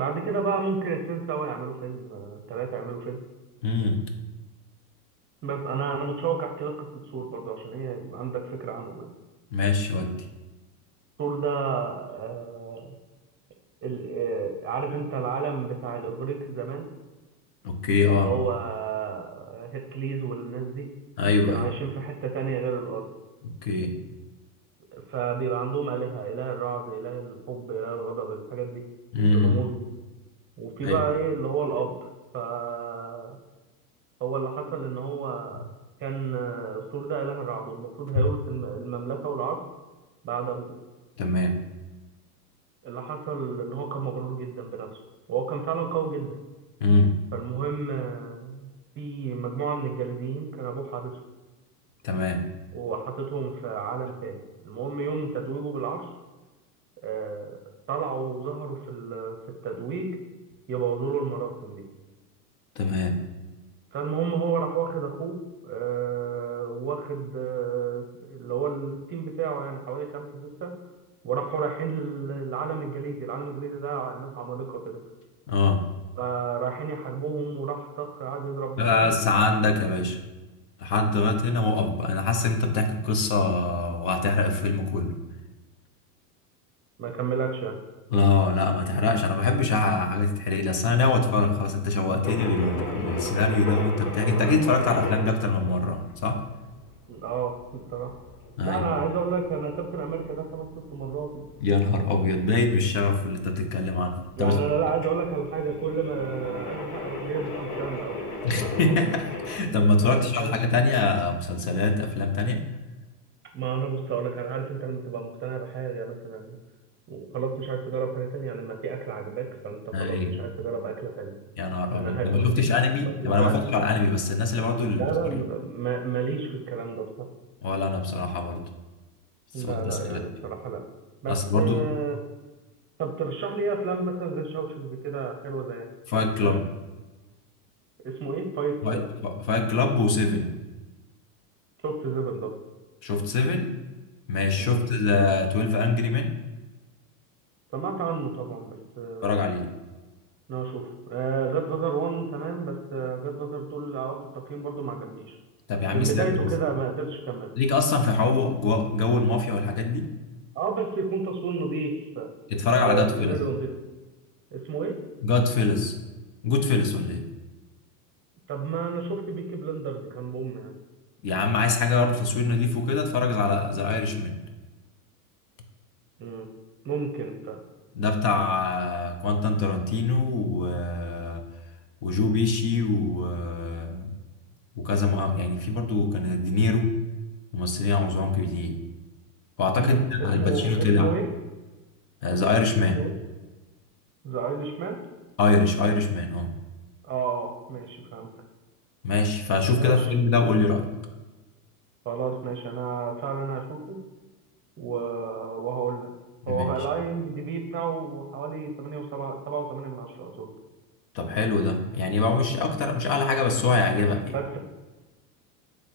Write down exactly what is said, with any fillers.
بعد كده بقى ممكن اتنين سوا يعملوا فيلم، آه، تلاتة يعملوا فيلم. امم بس انا انا متشوق احكي لك قصة سور برضه عشان هي يبقى عندك فكرة عنه كده. ماشي ودي. سور ده آه ال- آه، عارف انت العالم بتاع الاغريق زمان، اوكي اللي اه. هو هيركليز والناس دي ايوه كانوا ايوه. عايشين في حتة تانية غير الأرض. اوكي. فبيبقى عندهم آلهة، إله الرعد، إله الحب، إله الغضب، الحاجات دي، الأمور دي. امم وفي بقى ايوه. إيه اللي هو الأب. فهو اللي حصل إن هو كان السور ده إله الرعد، والمفروض هيورث الم- المملكة والعرض بعد أبوه. تمام. اللي حصل إن هو كان مغرور جدا بنفسه، وهو كان فعلا قوي جدا. امم فالمهم آه، في مجموعة من الجليديين كان أبوه حابسهم تمام. وحاططهم في عالم تاني. المهم يوم تتويجه بالعرش، آه، طلعوا وظهروا في ال- في التتويج يبوظوا له المراسم دي. تمام. فالمهم هو راح واخد اخوه، آه، واخد آه، اللي هو التيم بتاعه، يعني حوالي خمسة ستة، وراحوا رايحين للعالم الجليدي. العالم الجليدي ده ناس عمالقة كده، اه. فرايحين يحاربوهم. وراح صخر قعد يضرب بس فيهم. عندك يا باشا، لحد دلوقتي هنا وقف بقى. انا حاسس ان انت بتحكي القصه وهتحرق الفيلم كله. ما كملكش يعني. لا لا ما تحرقش، انا ما بحبش أح- حاجه تتحرق لي، اصل انا ناوي اتفرج خلاص. انت شوقتني لل- للسيناريو ده وانت بتحكي. انت اكيد اتفرجت على الافلام دي اكتر من مره صح؟ اه بصراحة. لا أنا ايوه. عايز أقول لك أنا كابتن أمريكا ده خمس ست مرات. يا نهار ابيض، باين بالشغف اللي انت بتتكلم عنه. انت يعني بت... انا لا عايز اقول لك على حاجه، كل ما جيم اوف ثرونز. طب ما اتفرجتش على حاجه تانية، مسلسلات افلام تانية؟ ما انا بص اقول لك، انا عارف انت لما تبقى مقتنع بحاجه مثلا وخلاص مش عايز تجرب حاجه تانية، يعني لما في اكل عجباك فانت خلاص مش عايز ايوه. تجرب اكله تانية. يا نهار انا ابيض، طب ما هاكل. شفتش انمي؟ طب انا ما اتفرجتش على انمي، بس الناس اللي برضه اللي لا لا بتتفرج. ما- ماليش في الكلام ده بصراحه. ولا انا بصراحه برضه، بس قلت لا لا يعني اسالك. بصراحه لا. اصل بس برضه آه، طب ترشح لي ايه افلام مثلا غير شوشنج كده حلوه زي فايت كلاب. كده؟ اسمه ايه؟ فايت. فايت فايت كلاب وسيفن. شفت زبن ده. شفت سيفن؟ ماشي. شفت ذا اتناشر انجري مان؟ سمعت عنه طبعا بس اتفرج آه، عليه. انا اشوف جاد فازر واحد تمام، بس جاد فازر طول عرض التقييم برضو ما عجبنيش. طب يا عم من سيبك بدايته بس. كده ما قدرتش اكمل. ليك اصلا في حوار جو, جو المافيا والحاجات دي؟ اه بس يكون تصوير نظيف، اتفرج على جاد آه، فيلز. سيناريو نظيف. اسمه ايه؟ جاد فيلز. جود فيلز ولا ايه؟ طب ما انا شفت بيكي بلندرز كان بوم يعني. يا عم عايز حاجه برضه تصوير نضيف وكده، اتفرج على ذا ايرش مان. مم. ممكن ده. ده بتاع كوانتان تارانتينو و... وجو بيشي و... وكذا مع... يعني في برضه كان دينيرو، ممثلين عظام كبيرين، واعتقد الباتشينو اسمه اسمه طلع. ايه؟ ذا ايرش اسمه مان. ايه؟ ذا ايرش مان. ايرش ايرش مان اه. اه ماشي فهمت. ماشي، فشوف كده ماشي الفيلم ده وقول لي رايك. خلاص ماشي، انا فعلا هشوفه و... وهقول لك. هو ماشي. الاي ام دي بي بتاعه حوالي ثمانية وسبعة سبعة وثمانية من عشرة اظن. طب حلو ده، يعني هو مش اكتر، مش اعلى حاجه، بس هو هيعجبك يعني. بس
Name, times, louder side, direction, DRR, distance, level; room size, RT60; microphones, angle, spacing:
voice 1, 0.0-3.2 5.4-9.1 11.2-12.9 13.8-16.9 18.1-20.9 21.5-23.1 24.9-28.8 29.3-29.9 30.6-32.1 32.3-33.4 34.2-35.6 36.0-39.6 40.2-40.7 42.8-45.0 45.3-46.3 47.3-48.7 49.0-51.1 52.7-54.4 54.6-56.1 57.0-57.6 57.9-59.4 59.6-60.1 60.7-61.8 63.9-65.4 65.6-70.7 71.2-75.0 76.2-79.1 87.0-87.8 94.8-94.9 97.1-98.2 98.6-101.4 104.4-108.2 110.1-110.5 113.5-116.6 117.1-121.3 121.9-122.7 122.9-123.6 125.0-127.3 129.5-130.8 131.2-132.2 133.0-135.8 136.4-136.6 138.0-139.1 141.8-142.5 144.6-144.8 147.7-149.4 150.5-155.4 155.9-157.5 160.5-162.3 162.8-163.7 164.5-165.0 168.5-170.7 176.2-176.5 176.8-177.6 189.8-190.1 190.4-191.3 192.9-193.1 194.2-195.0 197.1-198.3 199.8-200.1 202.0-204.0 204.8-206.1 206.5-210.5 214.3-214.6, right 6 dB, 25° right, 4 dB, 0.7 m, -31 dB
voice 2, 3.6-4.0 9.5-10.2 17.6-18.3 21.2-21.7 23.4-24.0 29.1-29.6 30.8-31.0 38.1-38.2 41.2-41.6 46.8-47.2 52.0-52.4 62.8-63.2 75.5-75.8 78.8-80.2 80.8-85.1 88.1-96.4 98.6-98.8 101.6-104.6 108.4-112.6 119.9-120.3 121.6-125.1 127.6-128.6 129.6-130.2 131.3-131.8 136.1-136.6 138.8-140.5 143.0-143.7 144.3-146.3 149.2-149.7 155.7-156.3 157.6-160.1 162.5-163.4 165.2-166.0 166.4-167.2 171.2-174.4 177.9-181.4 182.0-184.1 184.7-186.9 187.5-188.7 189.6-191.1 192.2-193.0 195.4-196.5 199.0-200.9 206.5-206.7 211.1-214.3, left 3 dB, 55° left, 6 dB, 1.0 m, -24 dB
sound 1, 92.2-109.6, left 3 dB, 75° left, 1.3 m, -36 dB
8.0 x 3.3 x 4.3 m, 1.2 s
supercardioid pair, 120°, 48 cm